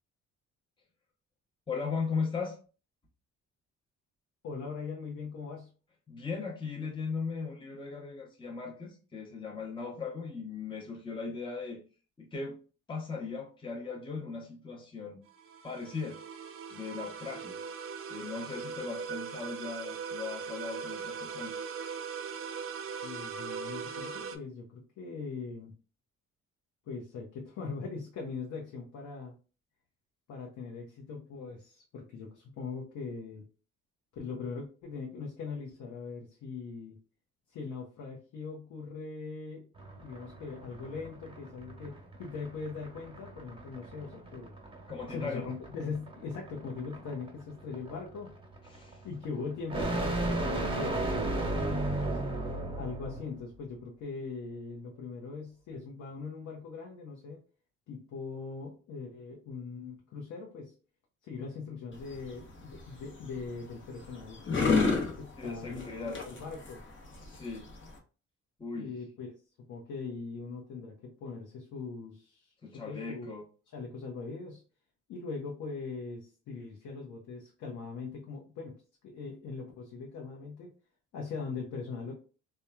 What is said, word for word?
Hola Juan, ¿cómo estás? Hola Brian, muy bien, ¿cómo vas? Bien, aquí leyéndome un libro de Gabriel García Márquez que se llama El náufrago y me surgió la idea de qué pasaría o qué haría yo en una situación parecida de naufragio. Eh, no sé si te lo has pensado ya, si lo has hablado con otras personas. Definitivamente, pues yo creo que pues hay que tomar varios caminos de acción para, para tener éxito, pues porque yo supongo que pues lo primero que tiene que uno es que analizar a ver si, si el naufragio ocurre, digamos que algo lento, que es algo que tú te puedes dar cuenta, por ejemplo, no sé, o sea, que Como se nos Titanic. rompe, pues, es- exacto, como tipo Titanic, que se estrelló el barco y que hubo tiempo para recuperarse, pues algo así. Entonces, pues yo creo que lo primero es, si es un, va uno en un barco grande, no sé, tipo eh, un crucero, pues seguir las instrucciones de, de- de- de- del personal que Y de está en el, seguridad. el barco. Sí, uy, Y pues supongo que ahí uno tendrá que ponerse sus, su su, ¿qué? Su chaleco. chaleco salvavidas y luego pues dirigirse a los botes calmadamente, como, bueno, pues, que, eh, en lo posible calmadamente, hacia donde el personal lo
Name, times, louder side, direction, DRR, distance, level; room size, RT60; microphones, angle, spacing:
voice 1, 1.7-2.6 6.1-11.8 12.2-12.6 12.9-15.2 15.6-16.2 16.7-17.6 18.1-21.6 44.9-45.4 48.7-49.0 65.4-66.2 67.3-67.6 68.6-68.9 72.6-73.4, left 4 dB, 15° left, -2 dB, 0.7 m, -38 dB
voice 2, 4.4-5.7 23.0-25.7 26.9-29.3 30.3-33.4 34.1-37.0 37.5-39.7 40.0-44.5 45.1-48.3 49.0-52.2 52.8-57.4 57.9-60.7 61.2-64.8 65.2-66.8 68.7-69.3 69.7-73.3 73.7-74.6 75.1-78.7 79.0-80.7 81.1-82.1, left 4 dB, 75° left, -1 dB, 0.7 m, -41 dB
sound 1, 15.3-24.4, right 6 dB, 45° right, 0.4 m, -40 dB
sound 2, 39.8-53.3, right 2 dB, 20° right, 0.9 m, -35 dB
sound 3, 61.9-68.0, left 4 dB, 40° left, 0.9 m, -32 dB
2.9 x 2.2 x 2.3 m, 0.36 s
cardioid pair, 90°, 30 cm